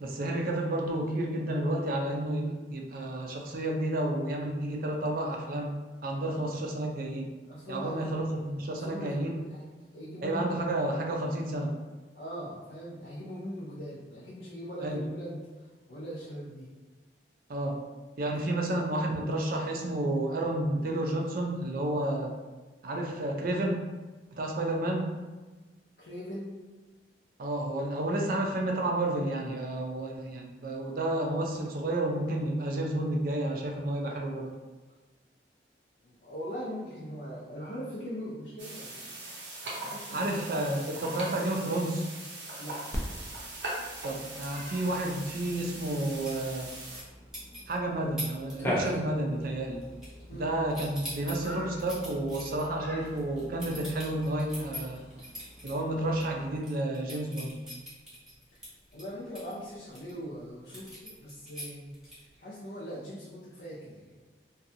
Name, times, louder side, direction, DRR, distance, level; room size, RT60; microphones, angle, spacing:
voice 1, 0.0-5.7 6.0-7.3 7.7-9.4 10.2-11.8 14.8-15.0 17.5-17.8 18.2-22.3 22.8-23.8 24.4-25.1 27.4-34.5 40.1-42.0 44.0-46.7 47.7-49.8 50.3-55.0 55.6-57.5, right 1 dB, 55° right, 1 dB, 0.4 m, -31 dB
voice 2, 7.5-8.1 8.7-9.6 9.9-10.6 12.1-16.7 18.4-18.6 26.0-26.6 36.0-39.1 39.8-40.7 42.6-42.8 50.3-50.5 58.9-61.9 62.4-64.2, equal, 70° left, -8 dB, 0.6 m, -41 dB
sound 1, 38.6-47.0, right 2 dB, 85° right, 0.7 m, -41 dB
Cat, 42.9-56.6, equal, 15° left, 0.4 m, -41 dB
sound 2, 46.2-47.1 47.3-47.7 48.2-48.5 48.8-49.2 49.4-50.4 50.7-55.7 56.1-56.2 56.6-60.1 60.7-62.4, equal, 5° right, 0.9 m, -43 dB
2.6 x 2.3 x 2.7 m, 1.3 s
head